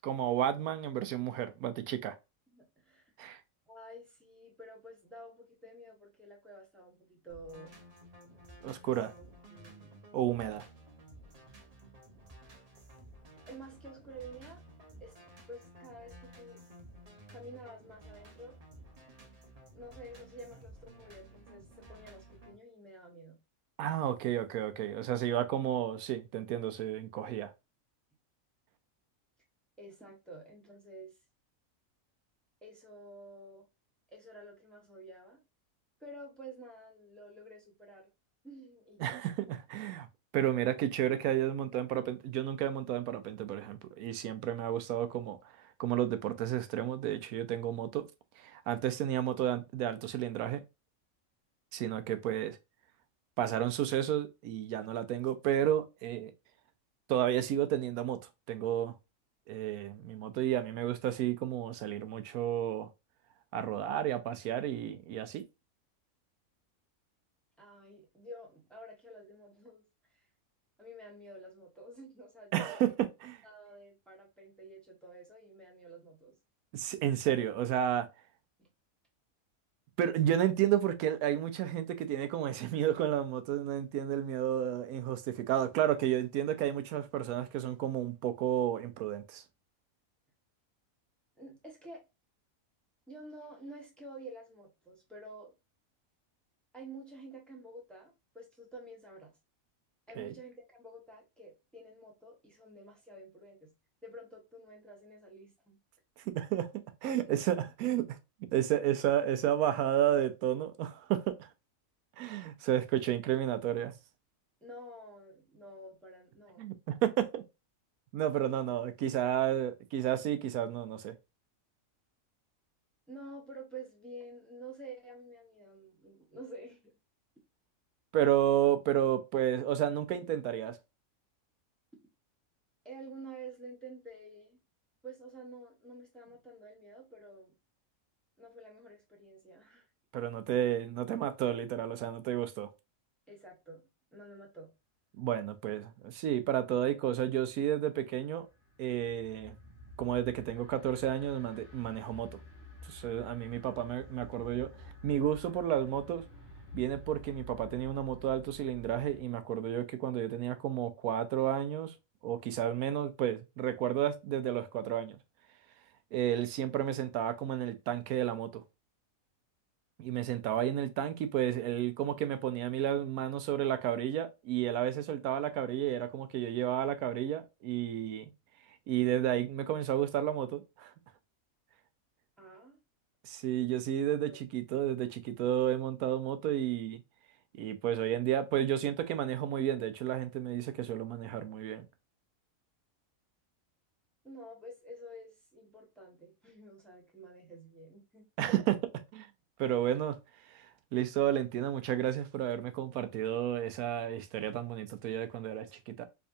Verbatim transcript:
como Batman en versión mujer, Batichica. Ay, sí, pero pues daba un poquito de miedo porque la cueva estaba un poquito Oscura o húmeda. más que oscura y mía, es pues cada vez que tú caminabas más adentro, no sé, eso se llama claustrofobia, entonces se ponía más pequeño y me daba miedo. Ah, ok, ok, ok. O sea, se iba como, sí, te entiendo, se encogía. Exacto, entonces eso, eso era lo que más odiaba, pero pues nada, lo logré superar y ya. Pero mira qué chévere que hayas montado en parapente. Yo nunca he montado en parapente, por ejemplo, y siempre me ha gustado como, como los deportes extremos. De hecho, yo tengo moto. Antes tenía moto de, an- de alto cilindraje, sino que pues pasaron sucesos y ya no la tengo, pero eh, todavía sigo teniendo moto. Tengo eh, mi moto y a mí me gusta así como salir mucho a rodar y a pasear y, y así. Ay, yo, ahora que hablas de motos, a mí me dan miedo las motos, o sea, yo he estado de parapente y he hecho todo eso y me dan miedo las motos. Sí, en serio, o sea, pero yo no entiendo por qué hay mucha gente que tiene como ese miedo con las motos, no entiendo el miedo eh, injustificado. Claro que yo entiendo que hay muchas personas que son como un poco imprudentes. Mm, Es que yo no, no es que odie las motos, pero hay mucha gente acá en Bogotá, pues tú también sabrás. Hay mucha Ok. gente acá en Bogotá que tienen moto y son demasiado imprudentes. De pronto tú no entras en esa lista. Esa, esa, esa, esa bajada de tono se escuchó incriminatoria. No, no, para, no. No, pero no, no, quizás, quizás sí, quizás no, no sé. No, pero pues bien, no sé, a mí me da miedo, no sé. Pero, pero, pues, o sea, nunca intentarías. Eh, Alguna vez lo intenté, pues, o sea, no, no me estaba matando del miedo, pero no fue la mejor experiencia. Pero no te, no te mató, literal, o sea, no te gustó. Exacto, no me mató. Bueno, pues sí, para todo hay cosas. Yo sí desde pequeño, eh, como desde que tengo catorce años, mande- manejo moto. Entonces a mí mi papá me, me acuerdo yo, mi gusto por las motos viene porque mi papá tenía una moto de alto cilindraje y me acuerdo yo que cuando yo tenía como cuatro años o quizás menos, pues recuerdo des- desde los cuatro años, él siempre me sentaba como en el tanque de la moto. Y me sentaba ahí en el tanque y pues él como que me ponía a mí las manos sobre la cabrilla y él a veces soltaba la cabrilla y era como que yo llevaba la cabrilla y, y desde ahí me comenzó a gustar la moto. Ah, Sí, yo sí desde chiquito, desde chiquito he montado moto y, y pues hoy en día pues yo siento que manejo muy bien, de hecho la gente me dice que suelo manejar muy bien. no, pues eso es importante, o sea, que manejes bien. Pero bueno, listo Valentina, muchas gracias por haberme compartido esa historia tan bonita tuya de cuando eras chiquita.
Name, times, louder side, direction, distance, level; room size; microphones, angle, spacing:
voice 1, 0.0-2.2 3.2-3.4 8.6-9.1 10.1-10.6 23.8-27.5 39.0-40.1 40.3-48.0 48.4-50.6 51.7-52.6 53.4-56.3 57.1-58.2 58.5-58.9 59.5-62.9 63.5-65.4 72.5-72.9 73.2-73.4 76.7-78.1 80.0-89.4 100.2-100.4 106.3-108.2 108.5-111.5 112.2-114.0 116.6-117.4 118.1-121.1 128.1-130.8 140.1-142.7 145.2-148.5 148.8-149.5 150.0-152.4 152.8-156.2 156.7-161.9 162.2-165.2 166.1-168.6 170.0-178.3 178.9-180.9 183.2-187.0 187.5-191.9 198.4-198.8 199.1-199.3 199.6-200.2 200.5-206.1, right 11 dB, 90° right, 1.0 m, -32 dB
voice 2, 2.5-3.1 3.7-7.7 9.0-9.9 13.5-14.6 15.0-15.1 15.5-16.6 17.3-18.6 19.7-23.4 29.8-31.2 32.6-33.6 34.1-35.4 36.0-38.1 38.4-39.2 67.6-69.8 70.1-70.3 70.8-72.9 73.4-76.3 78.6-78.7 91.4-92.0 93.1-95.5 96.7-99.4 100.1-103.7 104.0-105.8 114.6-116.7 118.5-118.6 123.1-126.8 132.8-134.6 135.0-137.5 138.4-139.9 143.3-144.7 182.4-182.8 184.1-184.4 194.2-198.2, right 1 dB, ahead, 0.9 m, -50 dB
sound 1, 7.3-22.5, right 1 dB, 35° right, 0.7 m, -54 dB
sound 2, 147.9-159.2, equal, 55° left, 1.3 m, -51 dB
3.6 x 3.3 x 2.6 m
omnidirectional pair, 1.5 m